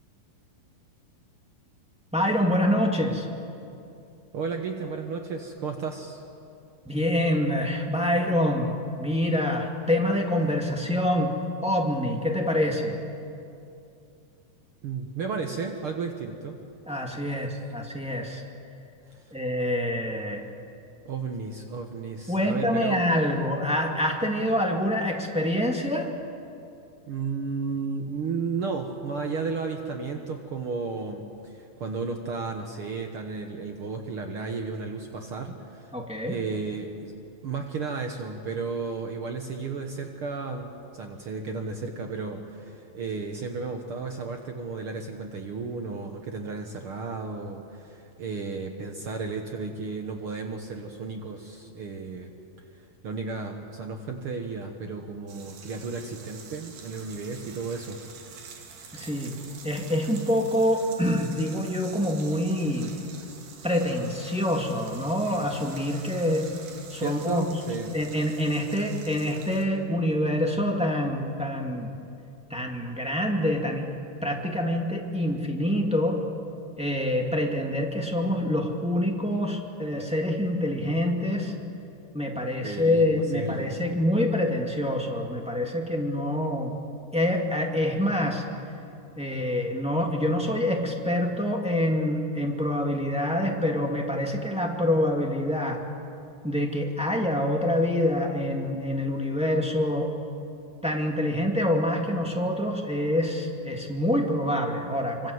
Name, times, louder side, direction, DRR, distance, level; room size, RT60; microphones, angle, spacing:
voice 1, 2.1-3.3 6.8-8.7 9.0-11.4 11.6-13.0 16.9-18.4 19.3-20.4 22.3-26.1 35.9-36.3 58.9-59.3 59.6-62.9 63.6-66.5 66.9-67.5 67.9-71.9 72.5-73.9 74.2-76.2 76.8-81.5 82.1-86.7 87.1-88.4 89.2-95.8 96.4-100.1 100.8-105.3, left 1 dB, 5° right, 0 dB, 0.6 m, -26 dB
voice 2, 4.3-6.2 14.8-16.6 19.1-19.4 20.1-20.2 21.0-23.0 27.1-37.1 37.4-52.3 52.7-58.0 66.9-68.0 82.6-83.8, right 4 dB, 90° right, 4 dB, 1.2 m, -33 dB
sound 1, 55.3-69.7, right 5 dB, 70° right, 4.1 m, -46 dB
25.5 x 25.5 x 8.0 m, 2.6 s
omnidirectional pair, 4.5 m